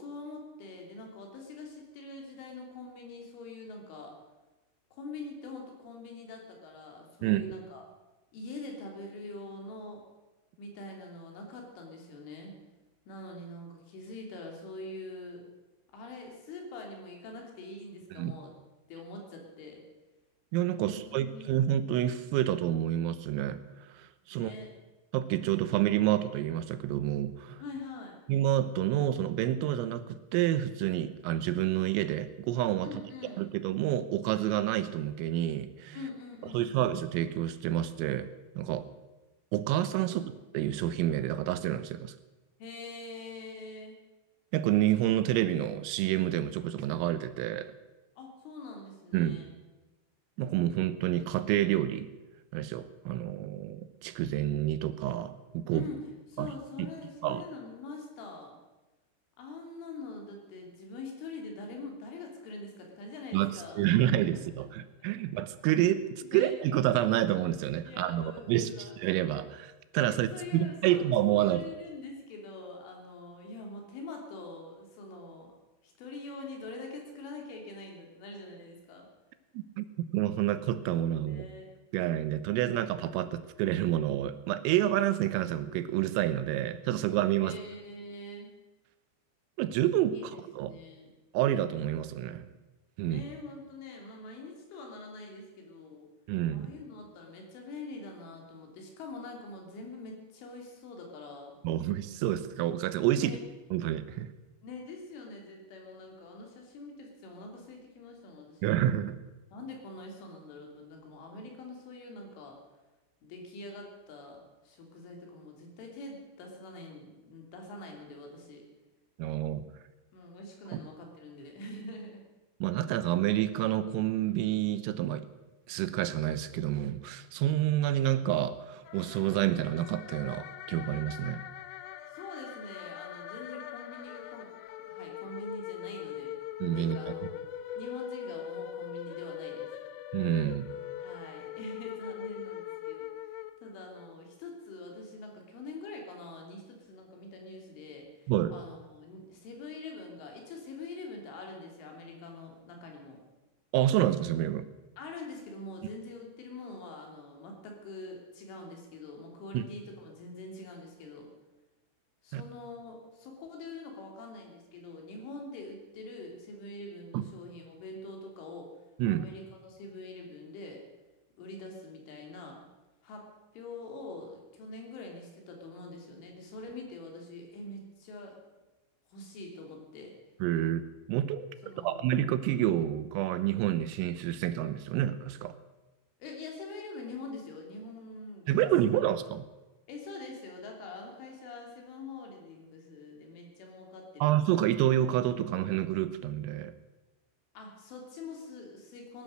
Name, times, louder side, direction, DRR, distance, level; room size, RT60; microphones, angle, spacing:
voice 1, 0.0-4.1 4.9-7.8 8.3-10.0 10.6-12.6 13.1-15.5 15.9-18.5 18.9-19.8 20.8-21.5 24.3-24.7 27.6-28.2 32.8-33.4 35.9-36.8 40.1-40.3 42.6-44.0 48.2-49.5 55.7-56.1 56.3-58.6 59.4-64.2 66.2-66.6 67.9-69.0 70.1-71.0 71.4-75.5 75.8-79.1 81.3-81.7 87.4-88.5 90.1-91.1 93.0-96.1 96.5-101.6 103.1-103.4 104.6-108.7 109.5-112.6 113.2-114.4 114.6-118.6 120.1-122.2 132.1-134.6 134.9-136.4 136.8-137.2 137.8-139.8 141.0-143.1 143.6-153.2 155.0-161.3 162.2-168.7 169.1-170.8 171.4-172.6 173.0-173.3 173.5-178.4 179.1-180.1 181.6-182.1 186.2-189.0 189.9-194.3 197.6-199.2, left 2 dB, 70° left, 2 dB, 5.2 m, -44 dB
voice 2, 20.5-24.5 25.1-27.6 28.3-32.9 33.4-36.0 36.5-38.3 38.6-38.9 39.5-42.2 44.5-47.7 49.1-49.4 50.4-52.1 52.5-55.8 56.4-56.5 56.8-56.9 57.2-57.4 63.3-71.7 79.6-81.5 81.9-87.6 89.6-90.2 90.6-90.8 91.3-92.5 93.0-93.2 96.3-96.7 101.7-103.3 103.7-104.3 108.6-109.2 119.2-119.6 120.7-120.8 122.6-125.3 125.7-131.4 136.6-137.0 140.1-140.7 148.3-148.5 153.7-154.7 159.5-159.6 162.3-162.4 167.1-167.3 169.0-169.3 180.4-180.8 181.1-181.5 181.8-185.6 188.5-189.4 194.2-196.7, right 12 dB, 85° right, 13 dB, 3.4 m, -28 dB
sound 1, 128.9-144.1, left 12 dB, 85° left, 3.3 m, -42 dB
19.5 x 11.5 x 6.4 m, 1.1 s
omnidirectional pair, 5.9 m